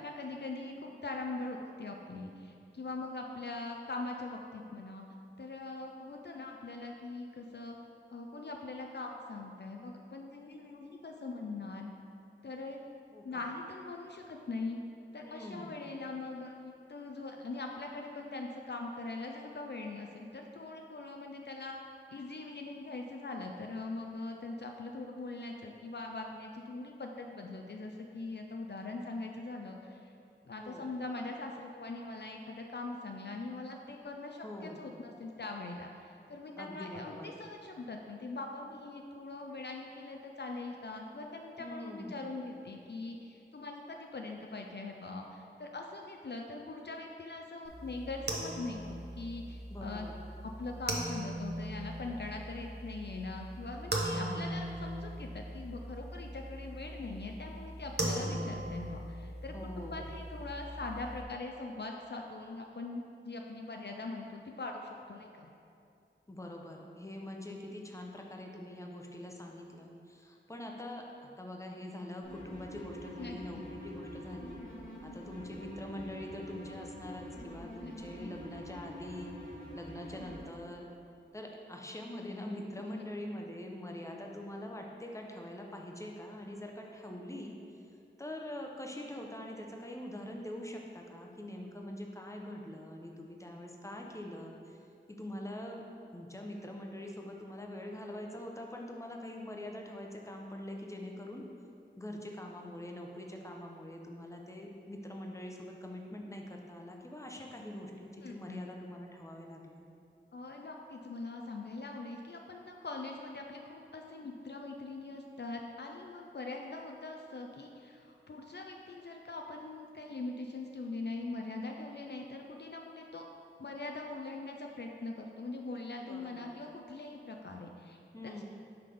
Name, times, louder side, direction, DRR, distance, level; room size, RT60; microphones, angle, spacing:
voice 1, 0.0-5.1 5.4-7.8 8.1-11.9 12.4-12.8 13.2-14.8 15.1-21.8 22.1-30.1 30.4-50.1 50.4-65.5 73.2-73.6 77.8-78.3 108.2-108.6 110.3-123.2 123.6-128.0 128.2-128.4, left 3 dB, 60° left, 2 dB, 0.4 m, -42 dB
voice 2, 15.2-15.8 30.6-30.9 34.4-34.9 36.6-37.4 41.6-42.2 49.7-50.1 54.1-54.7 58.0-58.5 59.5-60.1 66.3-74.6 75.0-79.4 79.7-80.9 81.3-87.5 88.2-94.8 95.1-95.8 96.1-101.4 102.0-109.9 126.0-126.5 128.1-128.4, left 1 dB, 15° left, 1 dB, 0.6 m, -44 dB
sound 1, 47.6-61.2, right 1 dB, 55° right, 0.7 m, -39 dB
sound 2, 72.2-80.4, equal, 85° left, 1.5 m, -46 dB
5.7 x 3.3 x 5.2 m, 2.5 s
wide cardioid pair, 45°, 20 cm